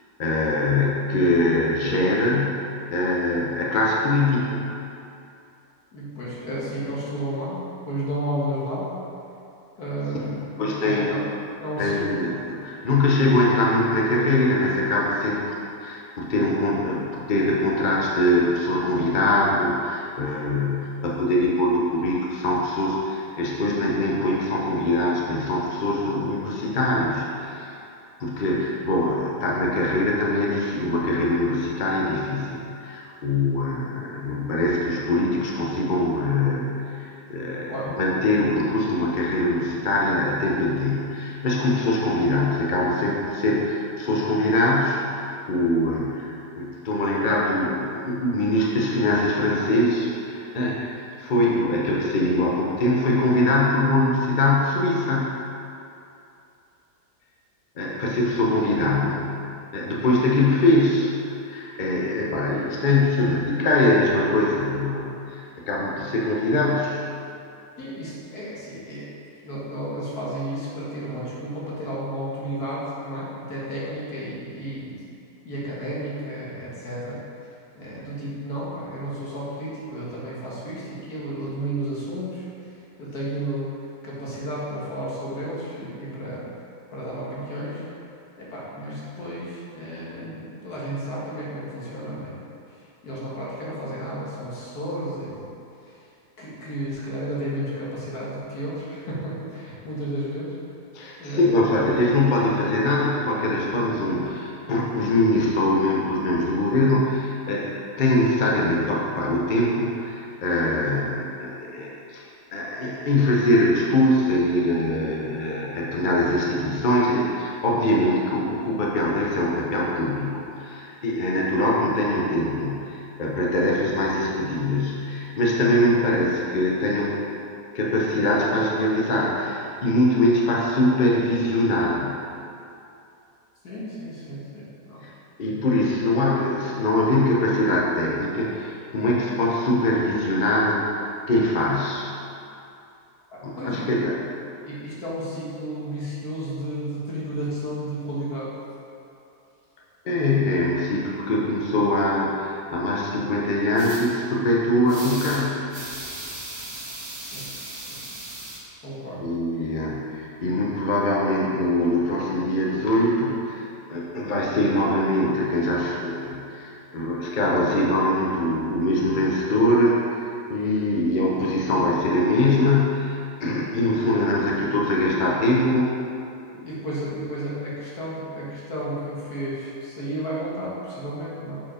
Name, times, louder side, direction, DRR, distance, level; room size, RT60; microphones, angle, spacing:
voice 1, 0.2-4.6 10.6-11.2 11.8-27.8 28.2-55.4 57.8-59.3 59.7-67.0 100.9-112.2 112.5-127.1 127.7-132.2 135.4-140.8 141.3-142.1 143.4-144.1 150.0-155.7 159.2-170.0 170.5-176.0, left 1 dB, 40° left, -3 dB, 0.9 m, -23 dB
voice 2, 5.9-9.0 9.8-11.3 11.6-12.2 37.7-37.9 67.8-69.1 69.4-75.0 75.4-77.3 77.8-86.5 86.9-87.9 88.4-92.4 93.0-95.5 95.9-96.0 96.4-100.6 101.2-102.0 133.6-135.0 143.3-144.0 144.6-148.5 157.3-157.5 157.9-158.0 158.8-159.3 176.5-181.6, right 1 dB, 75° left, -7 dB, 2.2 m, -32 dB
sound 1, 153.8-154.0 154.9-155.4 155.7-158.6, right 1 dB, 70° right, 2.0 m, -36 dB
7.3 x 5.1 x 4.9 m, 2.7 s
omnidirectional pair, 1.7 m